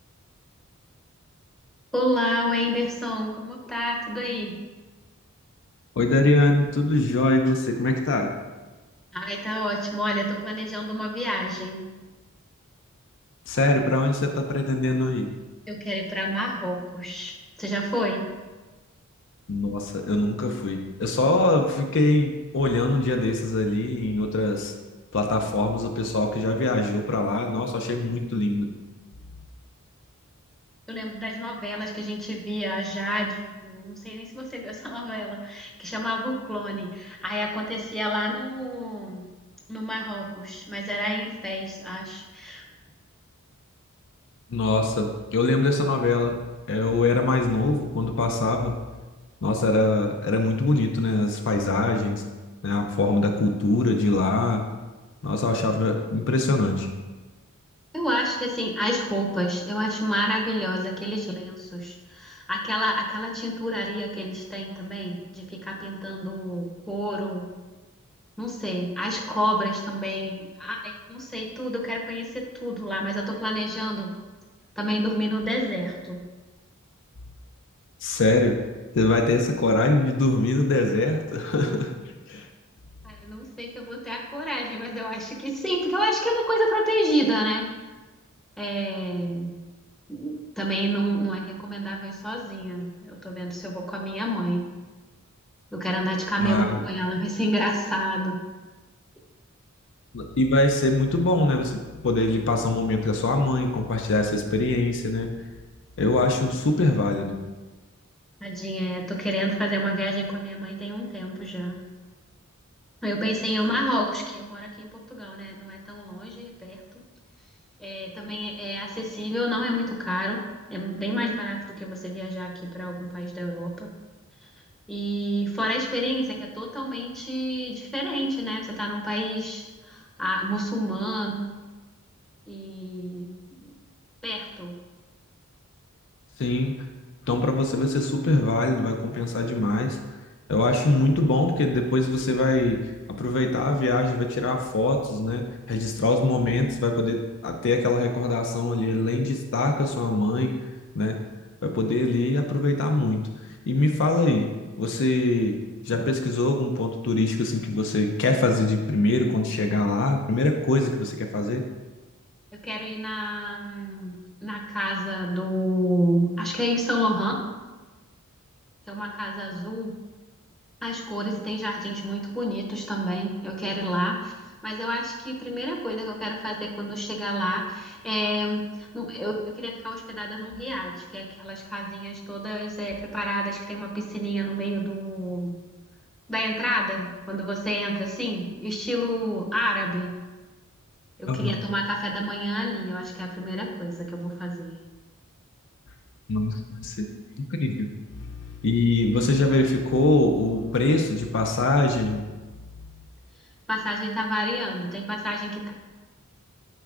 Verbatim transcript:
Olá, Wenderson, como tá? Tudo aí? Oi, Dariane, tudo jóia e você? Como é que tá? Ai, tá ótimo. Olha, tô planejando uma viagem. Sério, pra onde você tá pretendendo ir? Eu quero ir para Marrocos. Você já foi? Nossa, eu nunca fui. Eu só fiquei olhando um dia desses ali em outras plataformas, o pessoal que já viajou pra lá. Nossa, eu achei muito lindo. Eu lembro das novelas que a gente via, a Jade, não sei nem se você viu essa novela, que chamava O Clone. Aí acontecia lá no, no Marrocos, mas era em Fez, acho. Nossa, eu lembro dessa novela. Eu era mais novo quando passava. Nossa, era, era muito bonito, né? As paisagens, né? A forma da cultura de lá. Nossa, eu achava impressionante. Eu acho que assim, as roupas, eu acho maravilhosa, aqueles lenços, aquela, aquela tinturaria que eles têm também, de ficar pintando o couro, não sei, as cobras também, ai, não sei tudo, eu quero conhecer tudo lá, mas eu tô planejando também dormir no deserto. Sério? Você vai ter essa coragem de dormir no deserto? Cara, eu não sei se eu vou ter a coragem, mas eu acho que sim, porque eu acho que é uma coisa protegida, né? É, também não, não é recomendável ir sozinha. Eu tô vendo se eu vou com a minha mãe. Eu quero andar de camelo com Ah, ela, vai ser engraçado. e vai ser muito bom, né? Você poder ir passar um momento com a sua mãe, compartilhar essa experiência, né? Eu acho super válido. Tadinha, é, tô querendo fazer uma viagem com a minha mãe tem um tempo já. Eu pensei em o Marrocos, que eu moro aqui em Portugal, né? Não é tão longe, é perto. É, também é acessível, não é muito caro. É bem mais barato do que você viajar aqui para algum país da Europa. E fora a experiência, que é totalmente diferente, né? Você tá num país ah, muçulmano e perto. Sim. Então, para você vai ser super válido, vai compensar demais. Eu acho muito bom, porque depois você vai aproveitar a viagem, vai tirar fotos, né? Registrar os momentos, vai poder ter aquela recordação ali, além de estar com a sua mãe, né? Vai poder ali aproveitar muito. E me fala aí, você já pesquisou algum ponto turístico assim que você quer fazer de primeiro quando chegar lá? Primeira coisa que você quer fazer? Eu quero ir na, na casa do. Acho que é Yves Saint Laurent, que é uma casa azul. As cores e tem jardins muito bonitos também. Eu quero ir lá. Mas eu acho que a primeira coisa que eu quero fazer quando eu chegar lá é. no- Eu, eu queria ficar hospedada no Riad, que é aquelas casinhas todas é, preparadas, que tem uma piscininha no meio do, da entrada, quando você entra assim, estilo árabe. Eu queria Aham. tomar café da manhã ali. Eu acho que é a primeira coisa que eu vou fazer. Nossa, vai ser incrível. E você já verificou o preço de passagem? Passagem tá variando. Tem passagem que tá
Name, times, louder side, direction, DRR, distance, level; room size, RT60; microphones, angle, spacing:
voice 1, 1.9-4.5 9.1-11.9 15.7-17.3 17.6-18.2 30.9-39.3 39.7-42.6 57.9-67.5 68.4-74.1 74.8-76.2 83.0-87.7 88.6-89.6 90.1-94.7 95.7-98.4 108.4-111.9 113.0-116.8 117.8-120.4 120.7-123.9 124.9-131.6 132.5-133.7 134.2-134.7 162.6-167.4 168.9-169.9 170.8-174.3 174.6-185.6 186.3-190.2 191.2-194.7 198.7-198.8 203.7-205.7, equal, ahead, -2 dB, 0.8 m, -29 dB
voice 2, 6.0-8.3 13.5-15.3 19.5-24.7 25.1-28.7 44.5-46.4 46.7-48.8 49.4-52.2 52.6-54.7 55.2-56.9 78.0-78.6 78.9-81.9 82.3-82.5 96.4-96.7 100.1-105.3 106.0-107.4 136.4-136.8 137.3-140.0 140.5-150.5 150.9-151.2 151.6-153.3 153.7-154.5 154.8-155.6 155.9-161.6 191.3-191.6 196.3-197.9 198.2-202.3, left 2 dB, 55° left, 4 dB, 0.5 m, -23 dB
9.1 x 4.5 x 2.5 m, 1.2 s
head